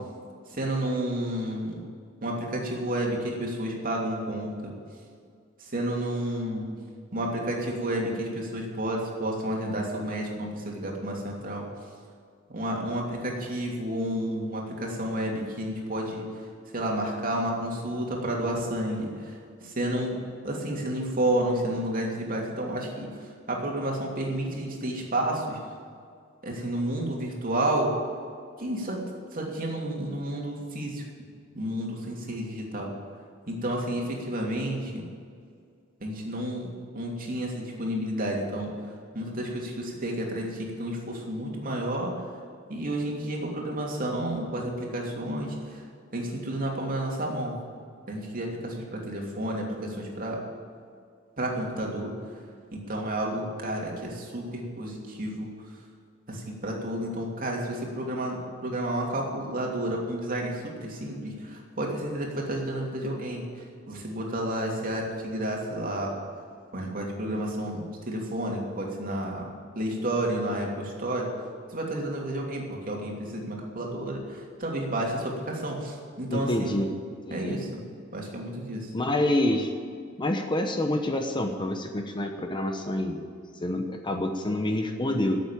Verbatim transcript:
sendo num um aplicativo web que as pessoas pagam conta, sendo num um aplicativo web que as pessoas possam, possam agendar seu médico, não precisa ligar para uma central, um, um aplicativo ou um, uma aplicação web que a gente pode, sei lá, marcar uma consulta para doar sangue, sendo assim, sendo em fóruns, sendo em lugares privados. Então, acho que a programação permite a gente ter espaços assim, no mundo virtual que só, só tinha no, no mundo físico, no mundo sem ser digital. Então, assim, efetivamente, a gente não, não tinha essa disponibilidade. Então, muitas das coisas que você tem aqui atrás tinha que ter um esforço muito maior. E hoje em dia, com a programação, com as aplicações, a gente tem tudo na palma da nossa mão. A gente cria aplicações para telefone, aplicações para computador. Então, é algo, cara, que é super positivo, assim, para todo. Então, cara, se você programar, programar uma calculadora com um design super simples, pode ter certeza que vai estar ajudando a vida de alguém. Você botar lá esse app de graça lá, com a linguagem de programação de telefone, pode ser na Play Store, na Apple Store, você vai estar ajudando a vida de alguém, porque alguém precisa de uma calculadora, talvez baixe a sua aplicação. Então, entendi, assim, é isso. Eu acho que é muito disso. Mas, mas qual é a sua motivação para você continuar em programação ainda? Você não, acabou que você não me respondeu.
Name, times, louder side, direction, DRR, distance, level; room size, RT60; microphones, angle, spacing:
voice 1, 0.5-1.8 2.2-4.7 5.6-6.7 7.1-11.7 12.5-16.2 16.7-20.2 20.4-23.1 23.5-25.6 26.4-27.9 28.6-29.0 29.3-31.0 31.5-32.9 33.5-35.1 36.0-38.7 39.1-42.1 42.7-45.8 46.1-47.6 48.1-50.4 51.4-52.1 52.7-55.5 56.3-63.4 63.9-66.1 66.7-69.5 69.7-71.3 71.7-76.7 77.3-77.8 78.1-78.9, right 1 dB, 45° right, -1 dB, 2.9 m, -31 dB
voice 2, 76.3-76.9 77.3-77.6 78.9-79.7 80.2-83.3 83.6-85.4, left 1 dB, 25° left, 4 dB, 1.0 m, -27 dB
13.0 x 8.3 x 9.0 m, 2.2 s
head